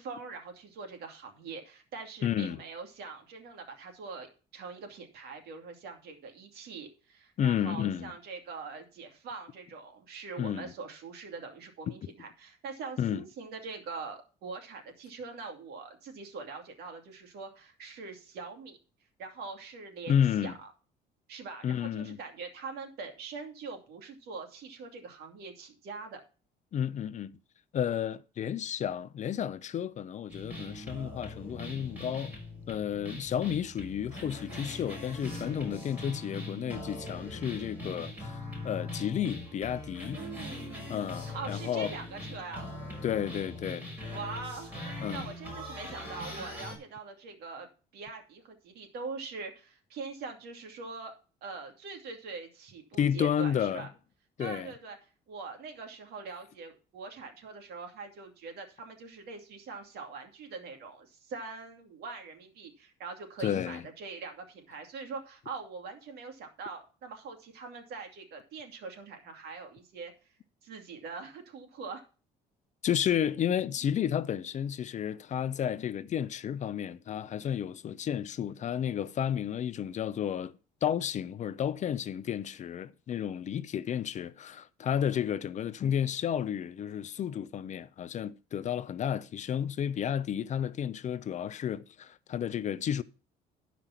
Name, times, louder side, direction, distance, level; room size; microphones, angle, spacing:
voice 1, 0.0-18.8 19.2-20.7 21.3-26.2 40.1-41.0 41.3-42.7 44.1-47.7 47.9-51.1 51.4-53.9 54.4-55.0 55.3-70.1 70.6-72.1, right 4 dB, 70° right, 2.5 m, -43 dB
voice 2, 2.2-2.6 7.4-8.1 10.4-10.7 11.9-12.0 13.0-13.2 20.1-20.5 21.6-22.2 26.7-27.4 27.7-32.4 32.7-38.4 38.6-40.2 40.9-41.9 43.0-43.9 45.0-45.3 53.0-53.9 54.4-54.7 63.4-63.8 72.8-80.5 80.8-93.0, left 9 dB, 45° left, 0.6 m, -32 dB
sound 1, 30.3-46.8, left 1 dB, 10° right, 6.7 m, -41 dB
12.5 x 5.1 x 5.8 m
cardioid pair, 110°, 17 cm